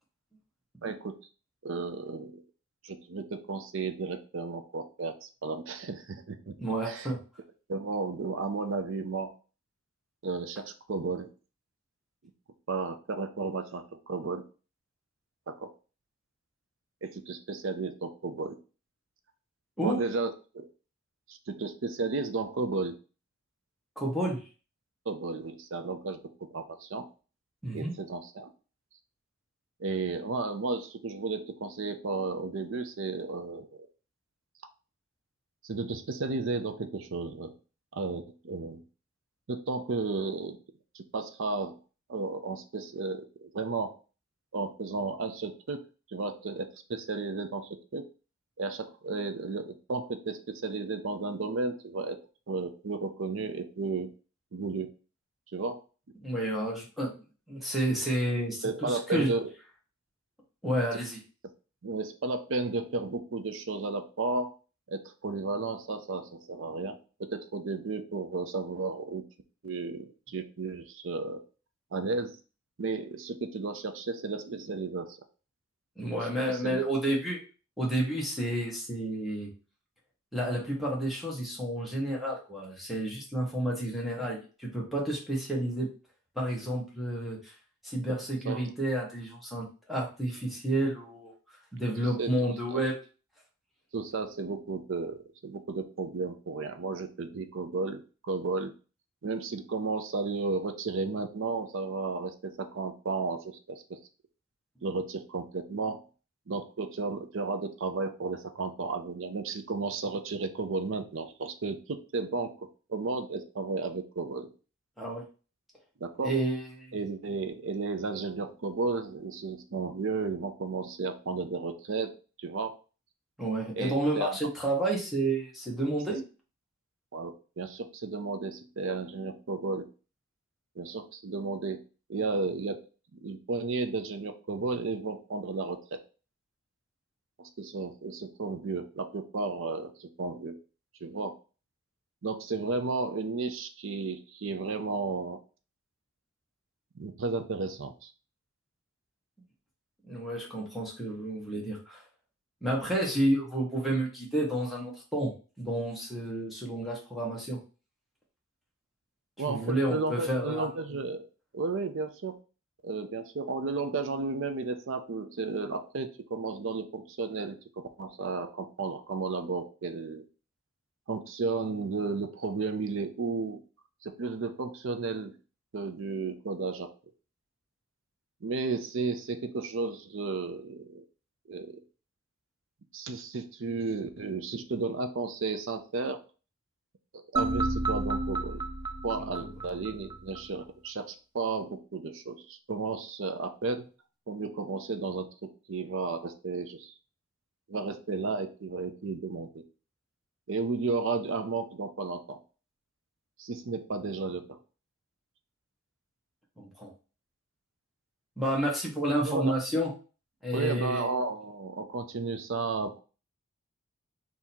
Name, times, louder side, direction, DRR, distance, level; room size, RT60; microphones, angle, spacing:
voice 1, 0.8-1.1 1.6-2.4 2.8-6.5 6.9-7.1 7.7-9.3 10.2-11.3 12.7-14.4 15.5-15.7 17.0-18.6 19.8-20.7 21.3-22.9 25.1-26.2 26.5-27.1 27.7-28.5 29.8-33.9 35.6-37.5 37.9-38.8 39.5-40.6 40.9-41.8 42.1-43.3 43.5-43.9 44.5-45.8 46.1-48.0 48.6-52.2 52.5-54.1 54.5-54.9 55.5-55.8 58.6-59.5 61.8-64.5 64.9-69.2 69.6-71.4 71.9-72.4 72.8-75.2 76.1-76.8 88.1-88.2 88.4-88.7 92.2-92.3 92.7-92.8 93.9-98.0 98.3-98.7 99.2-104.0 104.8-106.0 106.5-114.5 116.0-116.3 116.9-122.7 123.8-124.4 127.1-129.9 130.8-131.8 132.1-132.8 133.1-136.0 137.4-140.6 141.0-141.3 142.2-145.4 147.0-148.1 159.4-161.3 161.5-162.3 162.8-170.2 171.1-173.6 174.0-175.3 175.7-176.9 178.4-181.0 181.5-181.8 182.9-186.2 187.3-188.6 189.0-193.8 194.3-196.9 197.7-199.6 200.5-202.4 203.4-204.6 209.3-209.5 210.5-213.0, right 3 dB, 65° right, 9 dB, 0.5 m, -33 dB
voice 2, 6.6-7.2 19.8-20.0 24.0-24.4 27.6-27.9 56.2-57.2 57.5-59.3 60.6-61.2 76.0-77.4 77.8-79.5 80.3-85.9 86.3-87.5 87.8-91.3 91.7-92.9 115.0-115.2 116.2-116.9 123.4-126.2 150.1-152.0 152.6-157.6 159.5-160.7 189.4-189.5 206.6-206.9 208.4-209.9 210.4-211.1, right 1 dB, ahead, -4 dB, 1.4 m, -30 dB
sound 1, 187.4-190.4, right 2 dB, 20° right, 0.4 m, -31 dB
3.7 x 2.8 x 4.3 m, 0.35 s
head